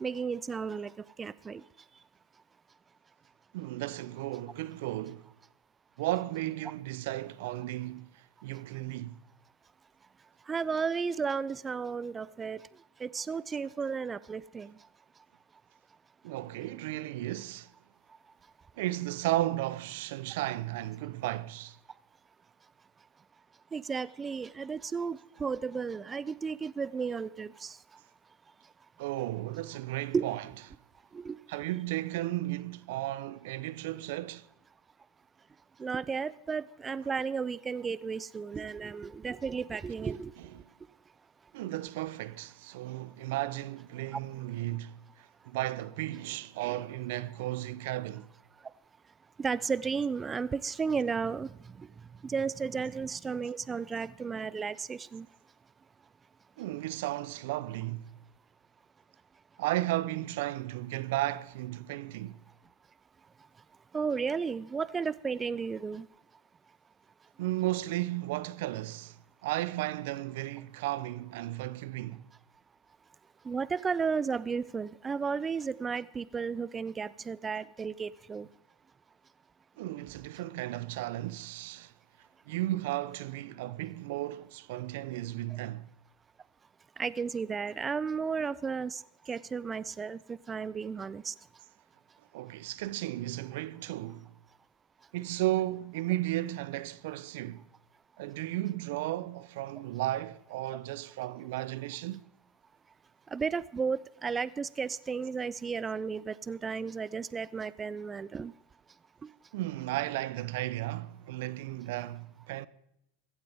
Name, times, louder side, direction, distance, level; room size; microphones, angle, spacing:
voice 1, 0.0-0.9 1.2-1.6 10.5-12.6 13.0-14.8 23.7-27.8 30.1-30.3 31.1-31.4 35.8-40.3 44.1-44.2 49.4-51.9 52.2-55.3 63.9-66.1 73.4-78.5 87.0-91.3 103.3-108.5, right 5 dB, 20° right, 0.4 m, -33 dB
voice 2, 3.5-5.3 6.0-9.2 16.2-17.7 18.8-21.8 29.0-30.5 31.5-34.5 40.4-40.7 41.5-48.3 56.6-58.1 59.6-62.4 67.4-69.2 69.4-72.3 79.8-81.9 82.5-85.9 92.3-94.3 95.1-97.7 98.2-102.2 109.5-112.7, right 16 dB, 70° right, 0.6 m, -34 dB
15.5 x 14.0 x 3.5 m
hypercardioid pair, 110°, 0 cm